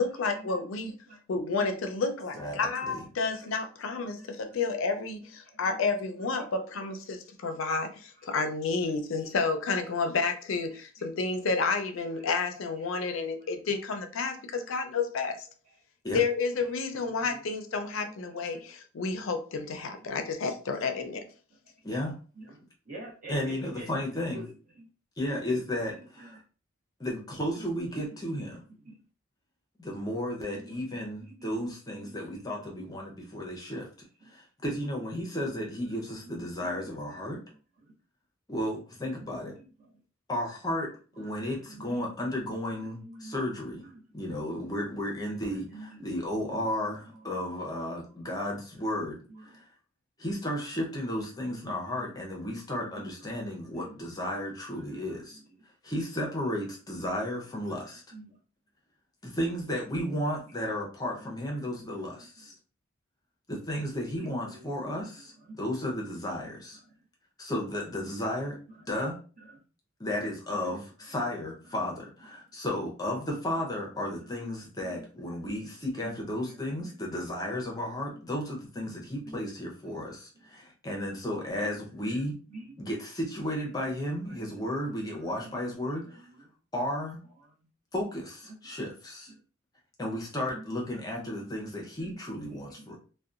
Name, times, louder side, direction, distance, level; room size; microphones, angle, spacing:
voice 1, 0.0-0.9 1.3-15.5 16.1-21.2, left 4 dB, 75° left, 0.4 m, -30 dB
voice 2, 0.8-1.2 1.5-1.7 3.9-4.3 4.7-4.8 5.4-5.8 6.4-6.5 8.2-8.3 9.2-9.3 10.7-11.1 12.1-12.2 14.7-14.8 17.0-17.4 17.7-18.2 18.5-18.6 20.0-20.1 22.3-23.9 24.3-24.9 25.7-26.4 27.5-27.7 28.2-28.3 28.7-29.0 30.4-32.4 32.8-33.3 34.2-34.3 35.5-35.6 35.9-36.5 37.1-37.3 37.8-37.9 39.1-39.2 39.5-39.9 41.2-41.3 41.7-42.0 42.3-43.3 43.8-44.0 45.2-45.3 45.7-46.1 46.5-46.9 47.3-47.4 47.9-48.4 49.3-49.5 50.7-50.8 51.4-52.0 52.9-53.3 53.7-54.0 54.8-55.4 56.9-57.1 57.7-58.3 60.2-60.6 61.2-61.3 61.9-62.5 64.1-65.0 65.4-65.6 66.1-66.4 66.7-66.9 68.0-68.3 69.4-69.6 70.6-70.8 74.2-74.3 74.8-75.1 75.4-75.5 76.0-76.1 76.5-77.2 77.6-78.0 79.2-79.4 79.8-80.2 81.4-82.2 82.5-82.7 84.3-84.4 84.8-85.5 85.8-86.5 89.3-89.4 90.5-90.6 90.9-91.5 91.8-92.2 92.5-93.0, right 2 dB, 40° right, 1.0 m, -50 dB
voice 3, 21.8-22.2 23.3-24.4 25.2-26.4 27.0-28.6 29.8-33.9 34.2-37.4 38.5-39.5 40.3-43.9 44.1-49.7 50.2-55.4 55.8-58.0 59.2-62.5 63.5-66.8 67.4-68.6 68.9-69.2 70.0-82.4 82.8-86.3 86.7-87.2 87.9-89.3 90.0-93.0, left 1 dB, 20° left, 0.6 m, -33 dB
2.7 x 2.1 x 2.4 m
head